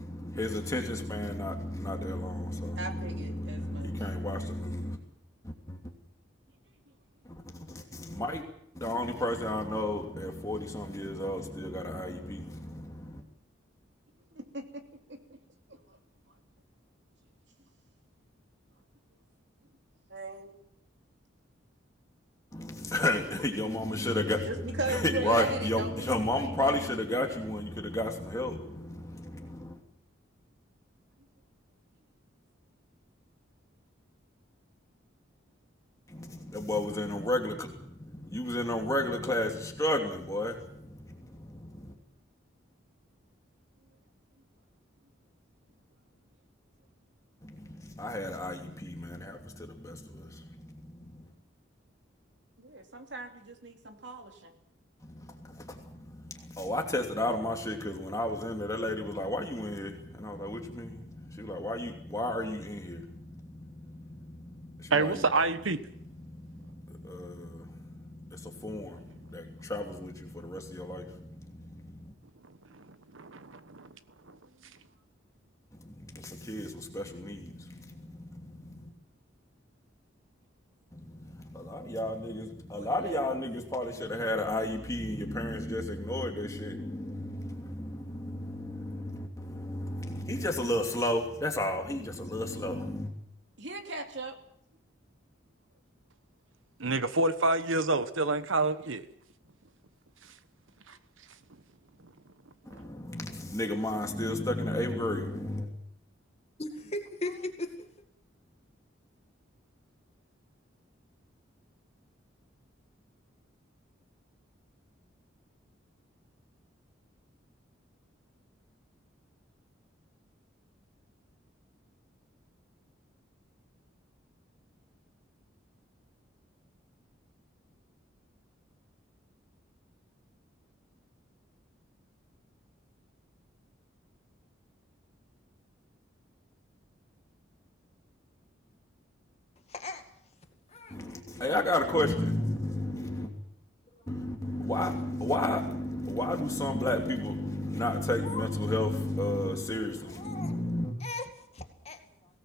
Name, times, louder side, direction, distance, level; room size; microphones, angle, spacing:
voice 1, 0.0-5.0 5.4-5.8 7.2-8.5 8.7-13.2 22.5-29.8 36.1-41.9 47.4-51.3 55.0-65.2 65.9-72.1 75.7-78.9 80.9-93.1 102.6-105.7 140.9-143.3 144.1-151.0, left 1 dB, 15° left, 2.8 m, -33 dB
voice 2, 2.8-3.9 4.2-4.4 5.7-5.8 14.3-14.6 15.1-15.4 15.7-15.8 20.1-20.5 24.4-26.5 52.6-54.5 82.8-83.2 93.6-94.4, right 2 dB, 60° right, 3.0 m, -38 dB
voice 3, 64.9-65.8 72.7-73.9 96.8-99.0 100.9-101.0, right 3 dB, 80° right, 1.2 m, -28 dB
voice 4, 106.6-107.9 139.7-140.0 140.7-141.0 143.9-144.0 148.2-148.4 150.0-150.5 151.0-152.0, left 2 dB, 30° left, 2.1 m, -38 dB
22.0 x 18.0 x 7.7 m
head